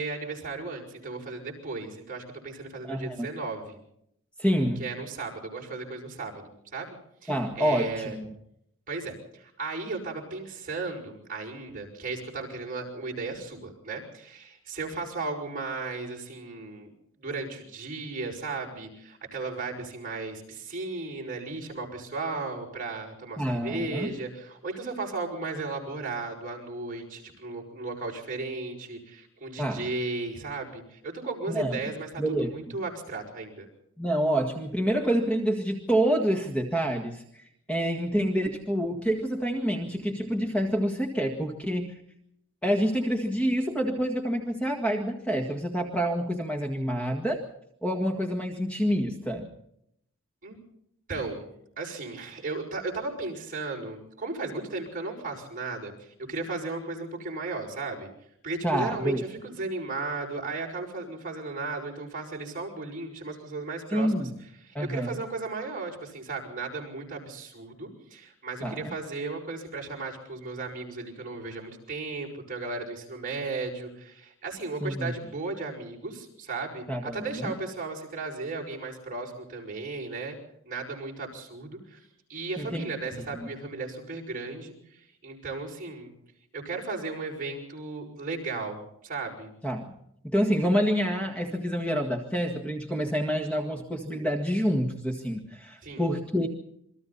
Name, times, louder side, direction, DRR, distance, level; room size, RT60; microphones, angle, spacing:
voice 1, 0.0-3.8 4.8-6.9 7.2-8.2 8.9-16.9 17.2-33.7 50.4-50.6 51.1-51.5 51.8-58.1 58.4-64.3 64.8-80.4 80.7-82.0 82.3-86.1 86.5-89.5 95.8-96.1, right 3 dB, 40° right, 0 dB, 6.0 m, -35 dB
voice 2, 2.9-3.3 4.4-4.8 7.3-8.3 23.4-24.1 29.6-29.9 31.5-31.8 32.2-32.7 34.0-41.9 42.6-47.4 47.8-49.5 58.6-59.2 63.9-64.4 64.7-65.1 68.6-68.9 74.8-75.1 76.9-77.5 82.6-82.9 83.1-83.2 89.6-90.0 90.2-96.5, equal, 5° left, 2 dB, 1.8 m, -27 dB
28.0 x 22.5 x 4.2 m, 0.74 s
head